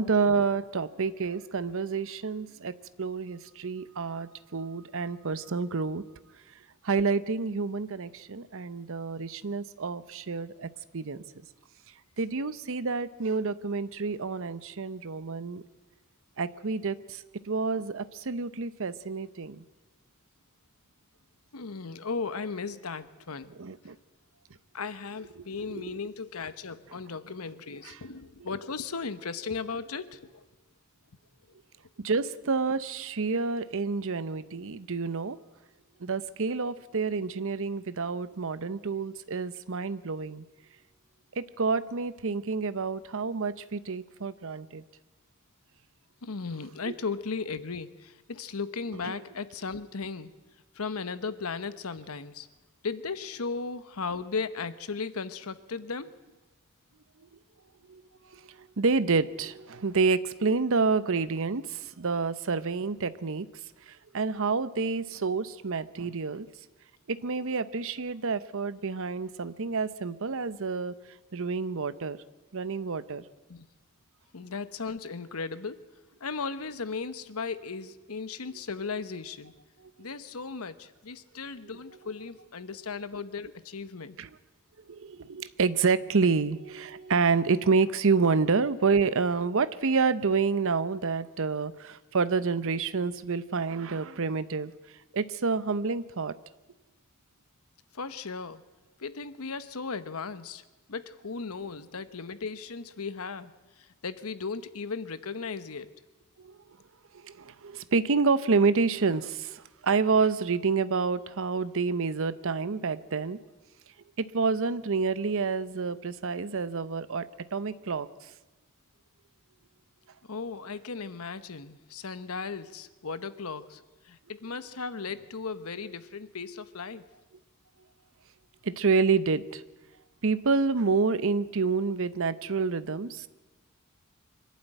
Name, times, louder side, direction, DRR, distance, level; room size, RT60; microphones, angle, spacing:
voice 1, 0.0-6.0 6.8-11.2 12.2-15.6 16.4-19.6 23.6-23.9 25.4-25.5 25.7-25.9 27.8-28.0 32.0-35.4 36.0-40.4 41.3-44.8 46.8-46.9 49.0-49.2 57.9-58.0 58.3-63.5 63.9-66.5 67.1-70.9 71.3-72.2 72.5-73.2 84.2-84.3 84.9-94.7 95.1-96.4 106.4-106.5 107.1-113.4 114.2-118.1 128.6-129.6 130.2-133.3, right 4 dB, 65° right, 14 dB, 0.8 m, -28 dB
voice 2, 21.5-23.5 24.7-30.4 46.2-50.3 50.7-52.5 52.8-56.1 73.5-73.7 74.3-75.8 76.2-79.5 80.0-84.2 97.9-98.6 99.0-100.6 100.9-103.5 103.8-105.9 120.3-127.0, left 4 dB, 80° left, 13 dB, 1.0 m, -36 dB
25.0 x 11.5 x 9.1 m, 1.2 s
head